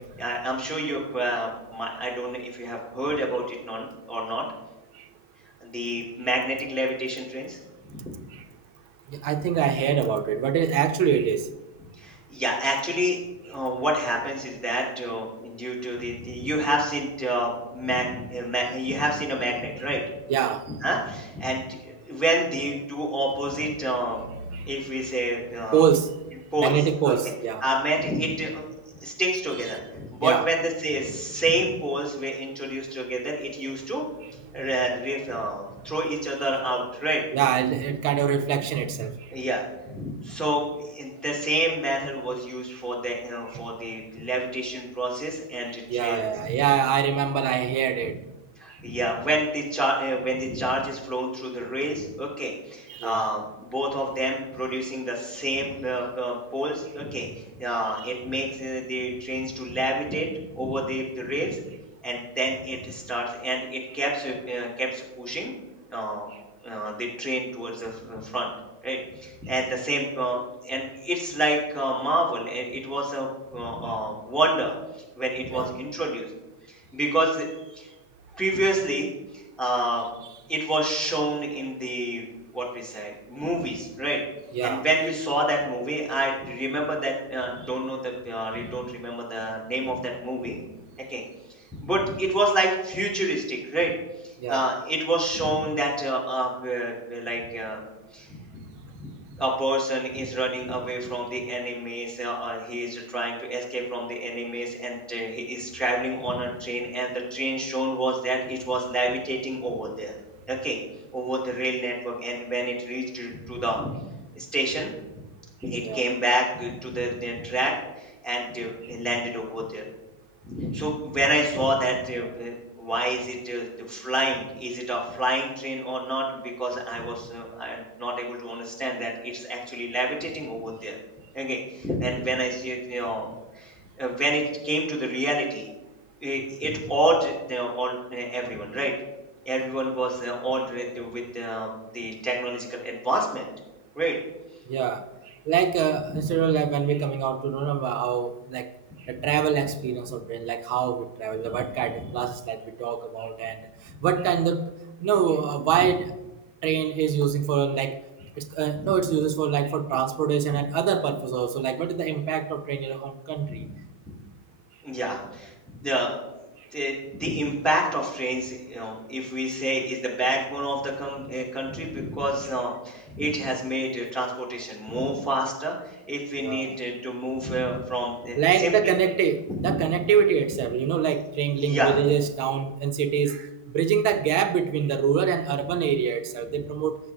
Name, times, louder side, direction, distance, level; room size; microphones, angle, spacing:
voice 1, 0.1-4.4 5.6-7.6 7.9-8.2 12.0-13.2 13.4-20.0 20.8-24.2 24.7-25.9 26.5-26.7 27.0-27.1 27.6-28.6 29.0-34.0 34.5-37.2 39.3-46.5 48.6-61.6 62.0-65.5 65.9-66.3 66.6-68.5 68.8-74.7 75.2-76.3 76.7-77.9 78.3-79.1 79.3-80.1 80.5-82.3 82.5-84.2 84.6-90.6 91.1-91.2 91.7-93.9 94.2-97.8 98.1-98.7 99.0-99.1 99.4-110.1 110.5-110.8 111.1-114.1 114.3-114.9 115.6-119.8 120.4-130.9 131.3-135.7 136.2-138.9 139.5-143.5 144.0-144.2 146.1-146.2 153.9-154.1 155.8-155.9 158.7-158.9 163.5-163.7 164.1-164.2 164.8-166.2 166.7-178.9 179.5-179.8 181.6-182.0, right 1 dB, ahead, 2.4 m, -28 dB
voice 2, 9.1-11.5 20.3-20.6 24.3-24.7 25.7-26.1 26.6-27.6 30.2-30.5 34.6-34.7 37.3-39.3 42.7-42.8 43.5-43.6 45.6-48.2 52.9-53.3 58.0-58.1 75.5-75.8 84.5-84.8 94.4-94.6 115.8-116.0 132.2-132.3 144.7-145.1 145.5-148.7 149.1-153.6 154.0-154.6 155.0-156.1 156.6-158.0 158.4-163.6 176.4-176.8 178.4-187.0, right 8 dB, 90° right, 1.5 m, -25 dB
17.5 x 7.3 x 3.5 m
omnidirectional pair, 2.2 m